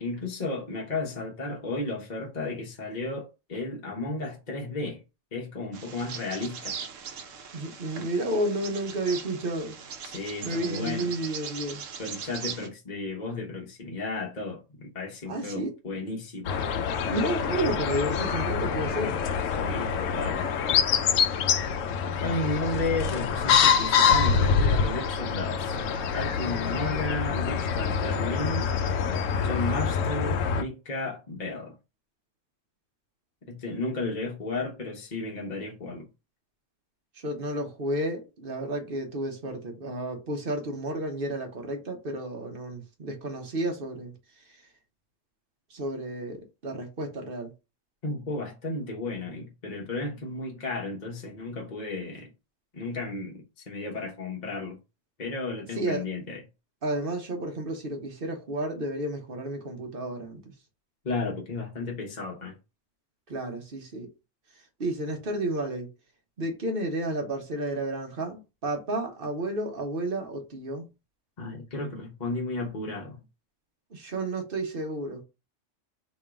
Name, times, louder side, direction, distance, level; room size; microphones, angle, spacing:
voice 1, 0.0-5.0 5.3-6.8 10.0-11.1 12.0-16.5 19.6-20.4 22.2-25.8 26.1-28.7 29.0-31.7 33.5-36.1 48.0-52.3 52.7-54.8 55.2-56.4 61.0-62.5 71.4-73.2, left 2 dB, 35° left, 1.1 m, -33 dB
Bird vocalization bird call bird song, 5.7-12.7, right 7 dB, 75° right, 1.1 m, -40 dB
voice 2, 7.5-9.8 10.4-11.8 15.3-15.7 17.1-19.2 37.2-44.1 45.7-47.5 55.7-56.1 56.8-60.5 63.3-64.1 64.8-65.9 66.4-70.9 73.9-75.2, right 1 dB, 45° right, 1.2 m, -31 dB
sound 1, 16.4-30.6, left 6 dB, 80° left, 1.0 m, -25 dB
3.6 x 3.1 x 4.8 m
omnidirectional pair, 1.3 m